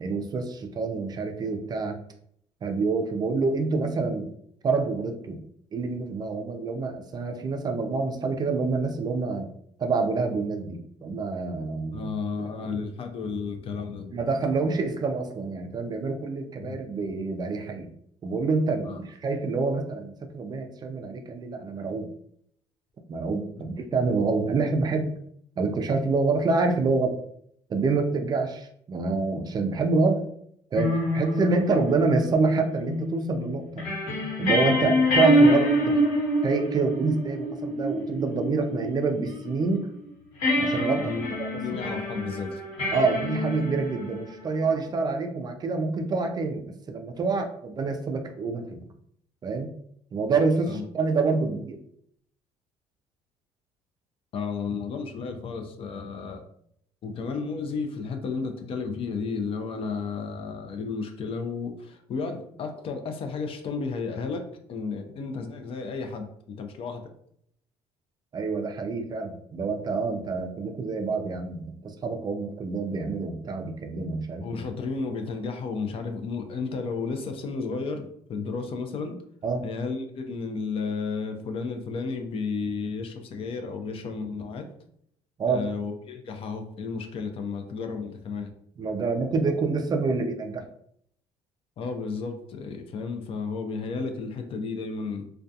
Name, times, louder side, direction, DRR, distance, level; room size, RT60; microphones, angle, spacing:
voice 1, 0.0-2.0 2.6-4.3 4.6-5.4 5.7-9.5 9.8-12.1 12.4-12.7 14.1-17.9 18.2-22.1 23.1-25.1 25.6-27.2 27.7-30.2 30.7-33.8 34.4-36.0 36.4-39.9 40.6-41.0 41.4-41.8 42.9-48.8 49.4-49.7 50.1-51.8 68.3-74.4 79.4-79.6 85.4-85.6 88.8-90.6, right 4 dB, 35° right, 5 dB, 0.4 m, -27 dB
voice 2, 11.9-14.1 16.6-16.7 18.8-19.0 41.0-41.3 41.6-42.6 50.7-50.8 54.3-56.4 57.0-67.0 74.4-79.2 79.6-84.7 85.5-88.5 91.8-95.3, left 4 dB, 50° left, 5 dB, 0.4 m, -33 dB
sound 1, 30.7-39.8 40.4-44.6, equal, 65° left, 1.1 m, -26 dB
2.3 x 2.2 x 2.6 m, 0.68 s
cardioid pair, 105°, 12 cm